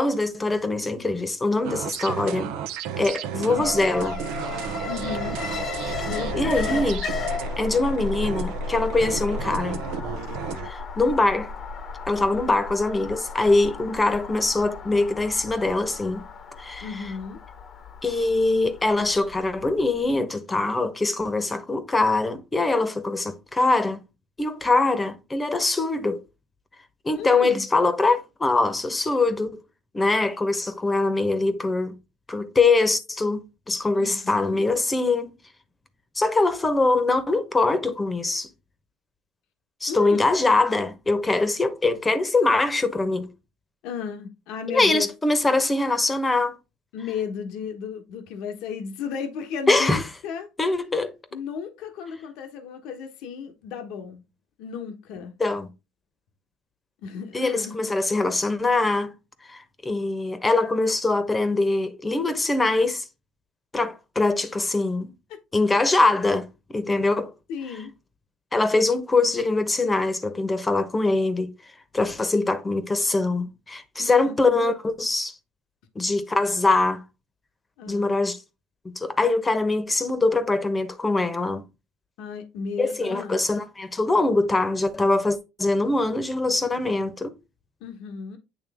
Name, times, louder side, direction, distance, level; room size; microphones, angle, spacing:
voice 1, 0.0-2.5 3.0-4.2 6.4-7.0 7.6-9.8 10.6-11.5 12.1-16.2 16.6-17.1 18.0-24.0 24.4-26.2 27.0-29.6 29.9-31.9 32.3-35.3 36.2-38.5 39.8-43.3 44.7-46.5 49.7-50.0 50.6-51.1 55.4-55.7 57.3-59.1 59.5-63.0 63.7-65.1 65.5-67.3 68.5-71.5 71.9-75.3 75.9-77.0 77.9-78.4 79.0-81.6 82.8-87.3, left 3 dB, 20° left, 1.0 m, -23 dB
sound 1, 1.6-10.7, right 9 dB, 80° right, 0.7 m, -33 dB
voice 2, 3.3-3.6 4.8-5.4 6.0-6.9 16.8-17.4 27.1-27.6 33.9-34.6 39.9-40.3 43.8-45.1 46.9-50.5 51.3-54.2 54.6-55.3 57.0-57.9 65.3-65.4 67.5-67.9 74.0-74.3 77.8-78.1 82.2-83.3 87.8-88.4, left 6 dB, 75° left, 1.2 m, -34 dB
Alarm, 3.6-19.7 20.0-20.1, left 4 dB, 45° left, 1.0 m, -34 dB
9.0 x 3.2 x 3.5 m
supercardioid pair, 95°, 0 cm